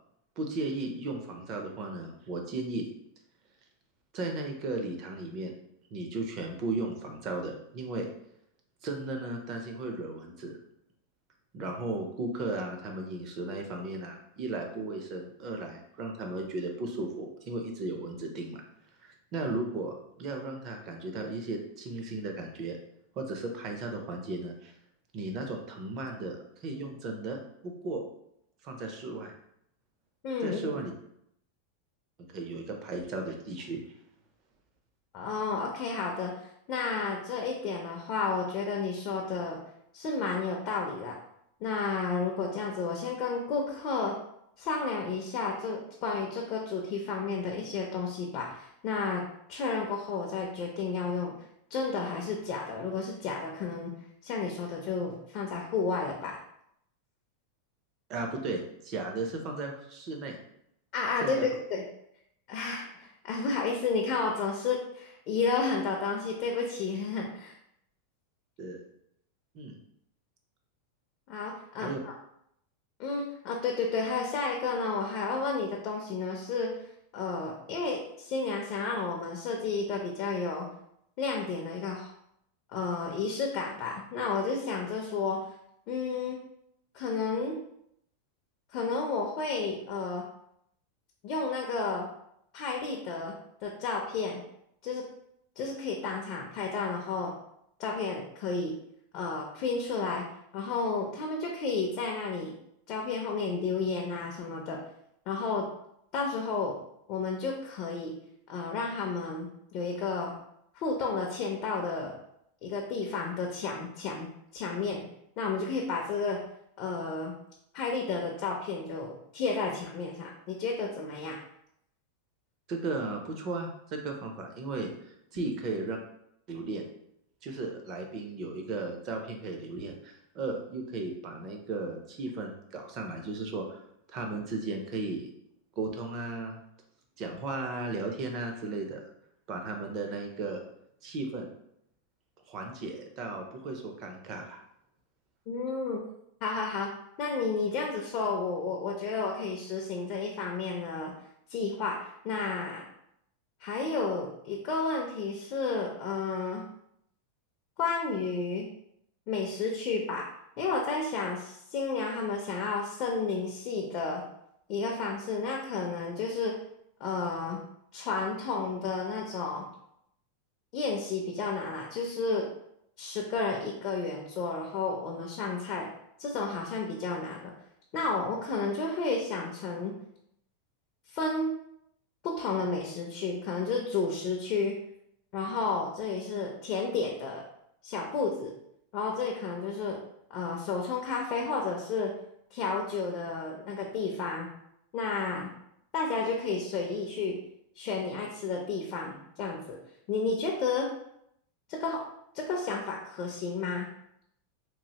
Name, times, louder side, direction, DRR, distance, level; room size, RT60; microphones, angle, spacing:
voice 1, 0.4-2.8 4.1-5.5 5.9-8.1 8.8-10.5 11.5-18.6 19.0-22.8 23.2-24.7 25.1-28.0 28.6-29.3 30.4-30.9 32.3-33.8 58.1-60.4 61.2-61.5 68.6-68.8 69.5-69.8 71.8-72.0 122.7-124.9 125.3-126.0 126.5-126.8 127.4-133.8 134.1-135.3 135.8-136.6 137.2-139.0 139.5-140.6 141.0-141.5 142.5-144.6, right 2 dB, 35° right, 3 dB, 0.5 m, -35 dB
voice 2, 30.2-30.7 35.1-39.6 39.9-41.2 41.6-44.2 44.6-49.2 49.5-51.4 51.7-53.9 54.2-56.4 60.9-61.8 62.5-67.5 71.3-72.1 73.0-76.7 77.1-80.7 81.2-82.1 82.7-85.5 85.9-86.4 86.9-87.6 88.7-90.2 91.2-92.1 92.5-93.3 93.6-94.4 94.8-95.0 95.6-97.3 97.8-98.7 99.1-100.2 100.5-102.5 102.9-104.8 105.3-105.6 106.1-106.8 107.1-108.1 108.5-110.3 110.7-112.1 112.6-114.3 114.5-115.0 115.4-116.4 116.8-117.3 117.7-121.4 145.5-146.0 146.4-146.9 147.2-151.1 151.5-152.8 153.6-156.6 157.8-158.6 159.3-160.3 160.6-164.2 164.7-166.5 167.0-167.6 167.9-169.7 170.7-172.5 173.0-175.9 176.2-177.5 177.9-179.9 181.1-181.5 182.2-184.7 185.3-187.4 187.8-188.5 188.9-190.0 190.3-192.1 192.5-194.5 194.9-195.5 195.9-197.4 197.8-199.8 200.1-200.9 201.7-202.0 202.3-203.9, left 4 dB, 40° left, 0 dB, 0.4 m, -32 dB
3.1 x 2.4 x 2.8 m, 0.75 s
supercardioid pair, 160°, 0 cm